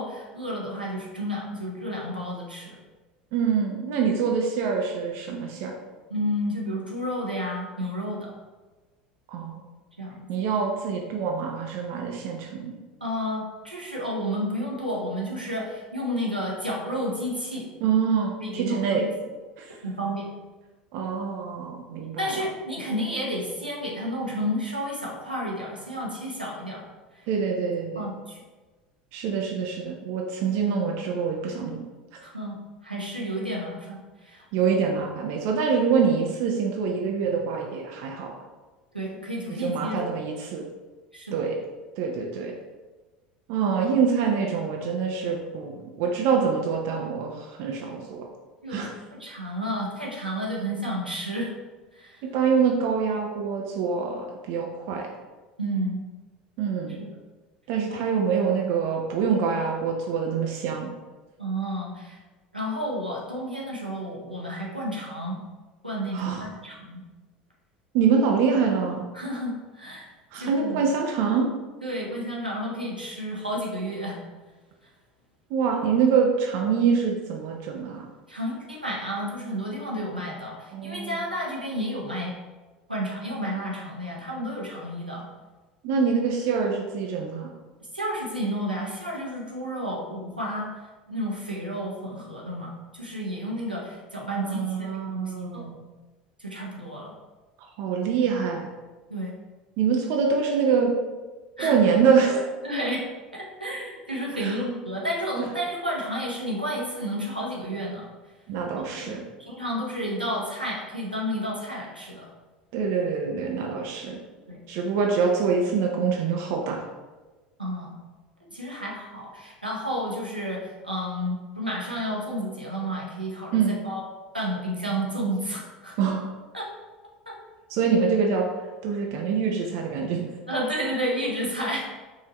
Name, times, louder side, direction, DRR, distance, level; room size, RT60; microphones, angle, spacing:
voice 1, 0.0-2.8 6.1-8.3 10.0-10.3 13.0-17.6 18.4-19.1 19.8-20.3 22.2-26.8 27.1-27.3 27.9-28.4 32.2-32.5 32.8-34.4 38.9-40.0 41.1-41.4 48.6-48.9 49.2-51.5 51.9-52.2 55.6-56.0 57.0-57.1 57.9-58.0 61.4-62.2 62.5-65.4 65.8-67.0 69.1-70.1 70.4-70.8 71.8-74.2 78.3-82.3 82.9-85.2 87.9-90.7 91.1-95.6 96.4-97.1 99.1-99.3 101.6-101.7 102.6-103.0 103.3-108.1 108.8-109.1 109.4-112.3 114.5-114.6 117.6-117.9 118.5-124.0 124.3-126.0 126.5-126.7 127.3-127.4 130.5-132.0, equal, 90° right, -4 dB, 0.8 m, -31 dB
voice 2, 3.3-5.7 9.3-9.6 10.3-12.8 17.8-19.1 19.6-19.8 20.9-22.3 27.3-28.1 29.1-31.8 34.5-38.3 39.6-40.6 41.3-41.6 42.0-42.5 43.5-48.2 48.7-48.9 52.3-55.1 56.6-57.0 57.7-60.9 66.1-66.4 67.9-69.1 70.3-71.5 75.5-78.0 80.7-81.1 85.8-87.5 94.4-95.8 97.8-98.7 99.8-100.9 101.6-102.5 104.3-104.6 108.5-109.2 112.7-114.2 114.7-116.8 123.5-123.8 126.0-126.2 127.7-128.5 128.8-130.3, right 6 dB, 50° right, 1 dB, 0.5 m, -25 dB
4.9 x 2.7 x 3.0 m, 1.2 s
figure-of-eight pair, 70°, 5 cm